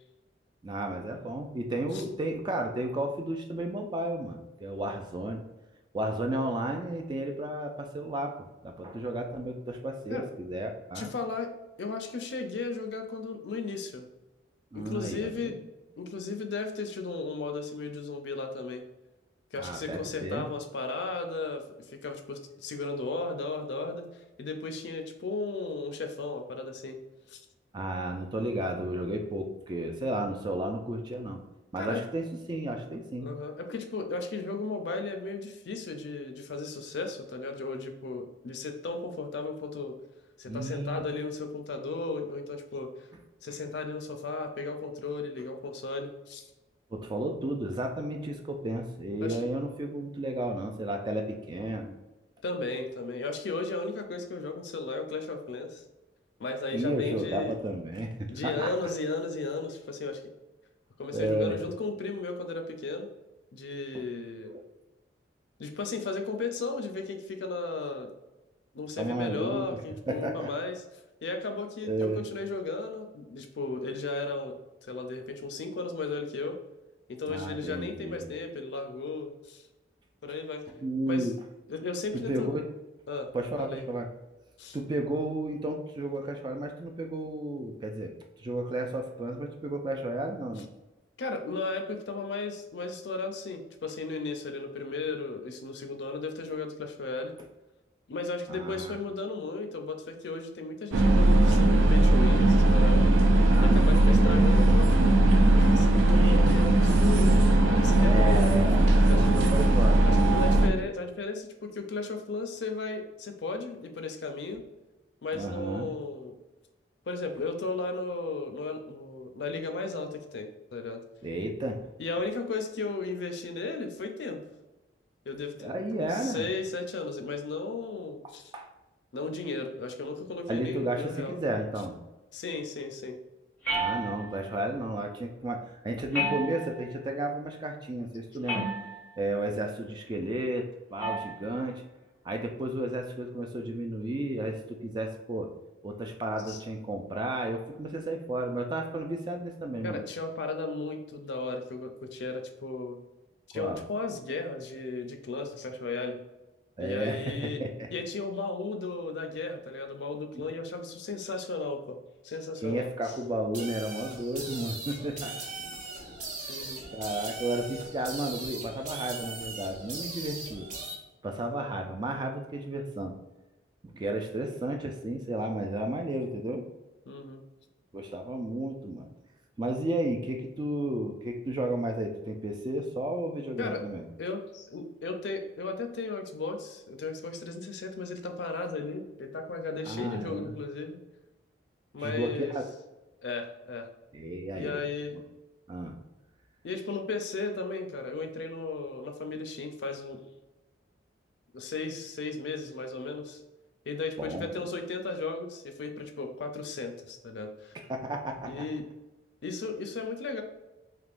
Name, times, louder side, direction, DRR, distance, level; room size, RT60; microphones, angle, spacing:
voice 1, 0.6-5.4 5.9-8.3 8.6-11.1 14.7-15.6 19.6-20.4 27.7-31.4 31.7-33.3 40.5-41.0 46.9-52.0 56.7-58.7 61.1-61.6 63.9-64.1 64.4-64.6 69.0-69.8 70.1-70.5 71.8-72.2 77.3-78.2 80.8-81.4 82.1-82.6 83.3-84.1 84.7-88.1 88.4-90.7 98.5-99.0 103.5-104.4 108.0-110.0 110.5-110.9 115.3-115.9 121.2-121.9 125.6-126.5 128.2-128.7 130.5-132.0 133.7-138.7 139.2-141.8 142.2-145.5 145.8-150.0 153.5-153.8 156.8-157.9 160.3-160.5 162.6-165.5 166.4-170.7 171.2-173.1 173.8-176.6 177.9-179.1 179.6-184.0 189.9-190.6 192.0-192.6 194.1-194.7 195.7-196.0 204.2-204.5 207.9-208.5, right 1 dB, 25° right, 4 dB, 0.3 m, -33 dB
voice 2, 10.9-11.5 11.8-14.1 14.7-15.6 16.0-18.8 19.5-24.1 24.4-27.0 27.3-27.4 31.8-32.0 33.2-40.0 40.4-43.1 43.4-46.5 49.2-49.4 52.4-55.8 56.4-57.5 58.3-60.2 61.0-63.1 63.5-64.5 65.6-68.1 68.7-70.8 71.2-76.6 77.1-79.7 80.2-80.7 81.1-81.3 81.7-82.5 83.1-83.3 83.6-83.8 84.6-84.8 91.2-97.3 98.1-103.1 103.6-108.5 109.1-109.3 110.1-114.6 115.2-116.4 117.1-121.0 122.0-124.4 125.3-128.5 129.1-131.4 132.3-133.2 146.5-146.6 149.8-153.0 153.5-156.2 156.8-157.6 157.9-162.0 162.2-163.1 166.5-166.8 177.1-177.4 183.6-183.9 184.2-191.0 191.9-192.6 193.2-193.9 194.5-195.2 196.6-200.2 201.5-203.4 203.9-207.8 208.5-208.8 209.4-210.4, left 3 dB, 65° left, 6 dB, 0.4 m, -35 dB
sound 1, 100.9-110.7, right 1 dB, 90° right, 0.4 m, -20 dB
sound 2, 133.6-134.5 136.1-137.0 138.5-139.1 141.0-141.4, right 1 dB, 10° left, 0.7 m, -32 dB
sound 3, 163.5-171.0, right 3 dB, 40° right, 0.7 m, -39 dB
3.4 x 2.9 x 2.4 m, 1.0 s
head